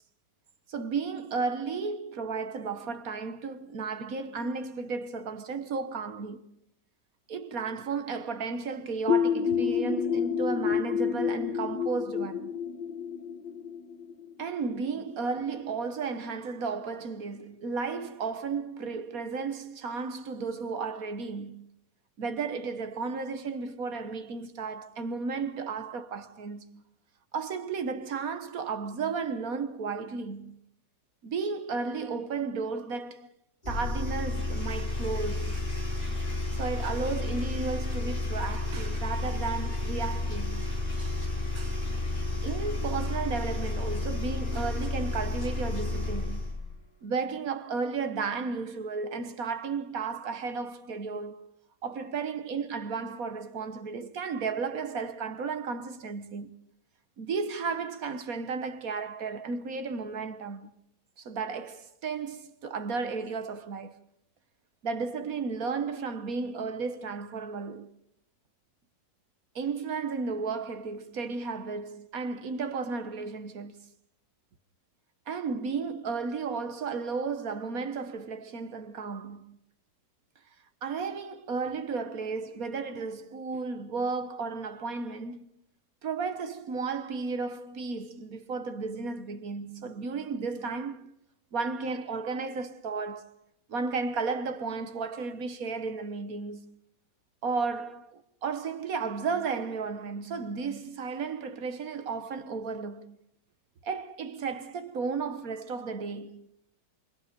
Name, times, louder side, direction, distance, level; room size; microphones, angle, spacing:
voice 1, 0.7-6.6 7.3-12.5 14.4-21.7 22.2-26.8 27.3-30.6 31.2-33.3 33.7-35.8 36.5-41.2 41.5-41.8 42.4-46.5 47.0-51.5 51.8-56.7 57.2-60.7 61.2-63.9 64.8-68.0 69.5-73.9 75.3-79.6 80.8-85.5 86.0-91.1 91.5-93.4 93.7-96.8 97.4-103.2 103.8-106.5, right 4 dB, 55° right, 1.5 m, -34 dB
sound 1, 9.1-14.6, left 7 dB, 80° left, 2.0 m, -29 dB
sound 2, 33.6-46.6, left 2 dB, 25° left, 5.3 m, -31 dB
28.0 x 25.0 x 5.2 m
omnidirectional pair, 1.8 m